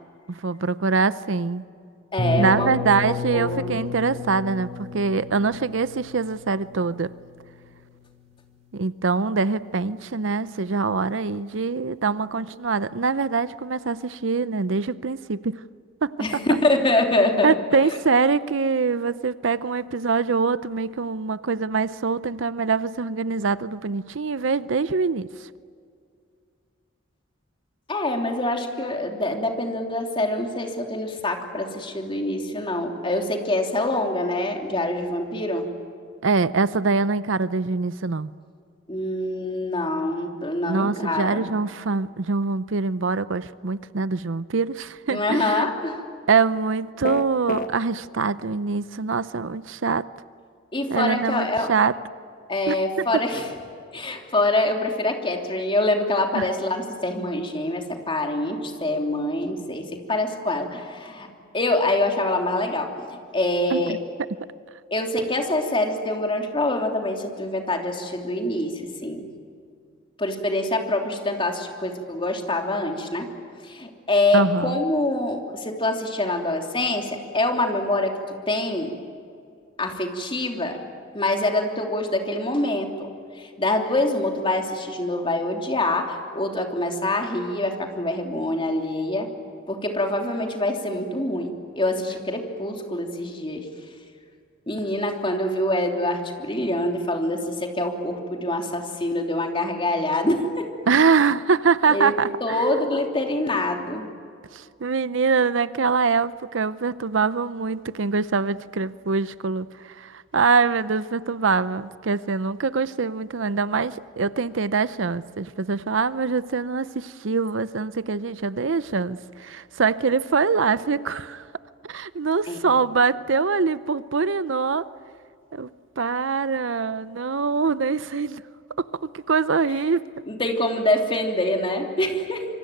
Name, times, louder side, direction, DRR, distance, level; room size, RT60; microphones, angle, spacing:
voice 1, 0.3-1.6 2.4-7.1 8.7-15.6 16.0-16.1 17.4-25.3 36.2-38.3 40.7-45.7 46.3-50.1 50.9-51.9 52.7-53.1 56.3-56.5 63.7-63.8 74.3-74.8 100.9-102.7 104.5-121.4 121.8-124.9 125.5-125.7 126.0-128.4 128.8-128.9 129.1-130.0, right 4 dB, 70° right, 16 dB, 0.6 m, -24 dB
voice 2, 2.1-2.7 3.3-3.8 16.2-17.5 27.9-35.7 38.9-41.5 45.1-46.0 50.7-51.7 52.5-53.5 53.9-61.3 61.5-64.0 64.9-69.2 70.2-73.3 73.6-78.1 78.5-79.0 79.8-80.8 81.1-82.9 83.4-89.3 89.7-93.7 94.7-100.7 101.9-102.1 102.4-104.1 122.5-122.6 130.3-132.4, left 1 dB, 25° left, 3 dB, 3.1 m, -25 dB
sound 1, 2.2-7.9, left 3 dB, 35° right, 2.9 m, -32 dB
sound 2, 47.0-47.7, left 2 dB, 45° left, 1.4 m, -27 dB
26.0 x 25.0 x 9.2 m, 2.3 s
head